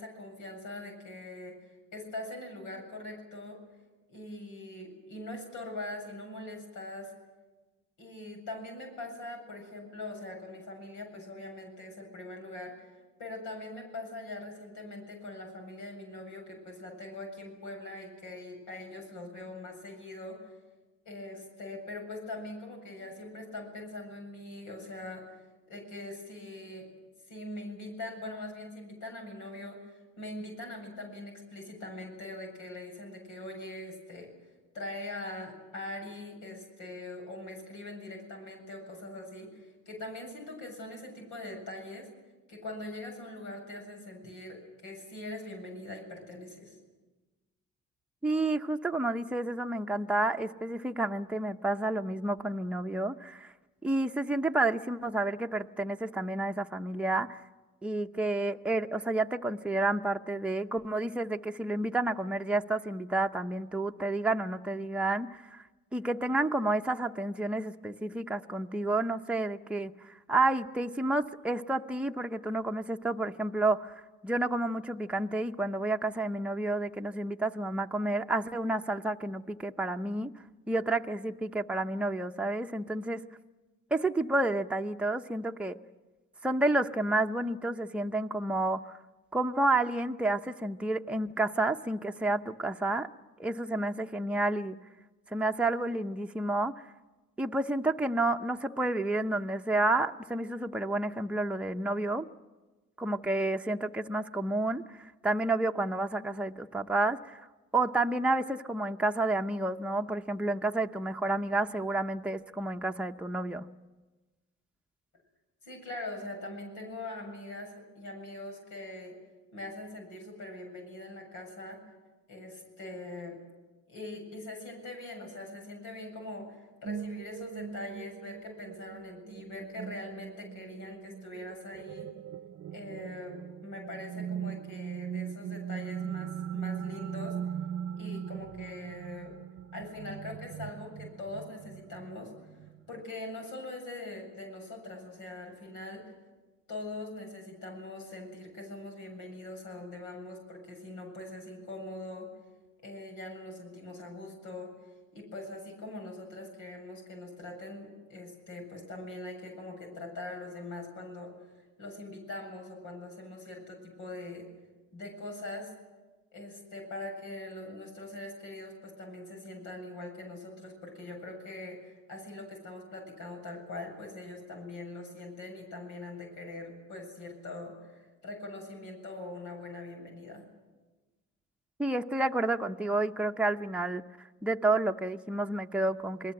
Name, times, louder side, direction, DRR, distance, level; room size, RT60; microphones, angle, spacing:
voice 1, 0.0-1.6 1.9-3.6 4.1-7.1 8.0-12.9 13.2-20.4 21.1-25.2 25.7-26.9 27.3-34.3 34.7-42.1 42.5-46.8 115.6-119.2 119.5-121.8 122.3-123.4 123.9-132.1 132.7-137.4 138.0-139.3 139.7-142.3 142.9-146.0 146.7-152.3 152.8-154.7 155.1-161.3 161.8-164.5 164.9-165.7 166.3-180.4, left 2 dB, 85° left, 2 dB, 7.5 m, -42 dB
voice 2, 48.2-53.5 53.8-57.4 57.8-65.6 65.9-73.9 74.2-80.3 80.7-83.2 83.9-85.8 86.4-89.0 89.3-93.1 93.4-94.8 95.3-96.8 97.4-102.2 103.0-107.4 107.7-113.6 181.8-186.3, right 2 dB, 5° right, 3 dB, 0.8 m, -30 dB
sound 1, 126.9-143.0, right 8 dB, 55° right, 0.7 m, -40 dB
28.5 x 20.0 x 7.8 m, 1.2 s
cardioid pair, 90°, 30 cm